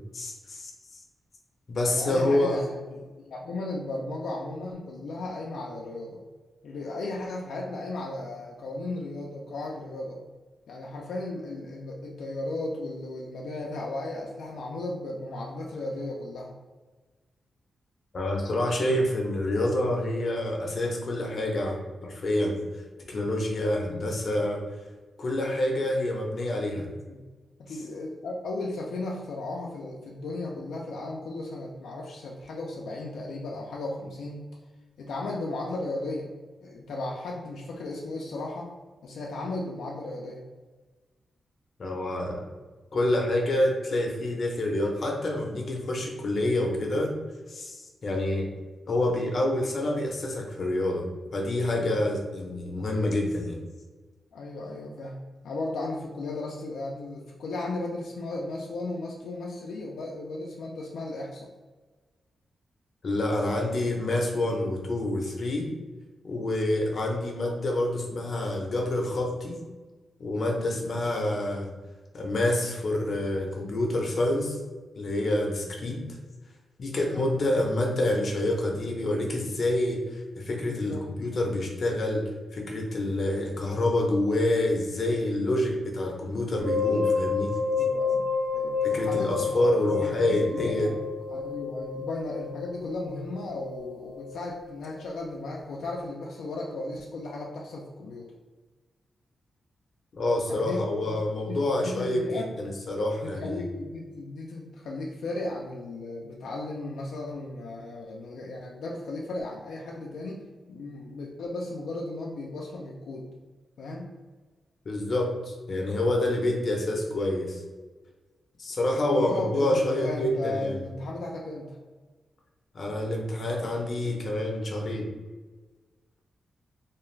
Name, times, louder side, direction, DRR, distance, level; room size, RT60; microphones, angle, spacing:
voice 1, 0.1-0.7 1.7-2.6 18.1-22.6 23.1-24.6 25.2-26.9 41.8-42.4 42.9-47.1 47.5-48.5 48.9-51.1 51.3-53.6 63.0-65.7 66.2-69.6 70.2-71.7 72.1-74.6 75.0-76.0 76.8-82.2 82.5-87.6 88.8-90.9 100.2-103.7 114.9-117.6 118.6-120.8 122.7-125.1, left 1 dB, 50° left, 0 dB, 0.6 m, -27 dB
voice 2, 1.8-6.2 6.6-10.2 10.7-16.5 23.9-24.1 26.8-27.3 27.6-34.4 35.0-36.3 36.6-38.7 39.0-40.4 51.8-51.9 54.3-55.2 55.4-61.5 70.9-71.0 80.6-81.3 87.7-89.3 89.9-91.0 91.3-98.3 100.5-102.5 103.2-113.3 113.8-114.1 119.0-121.8, left 2 dB, 90° left, -1 dB, 0.3 m, -35 dB
sound 1, 86.6-94.6, left 5 dB, 50° right, 1.3 m, -30 dB
2.5 x 2.3 x 3.1 m, 1.3 s
wide cardioid pair, 110°, 0 cm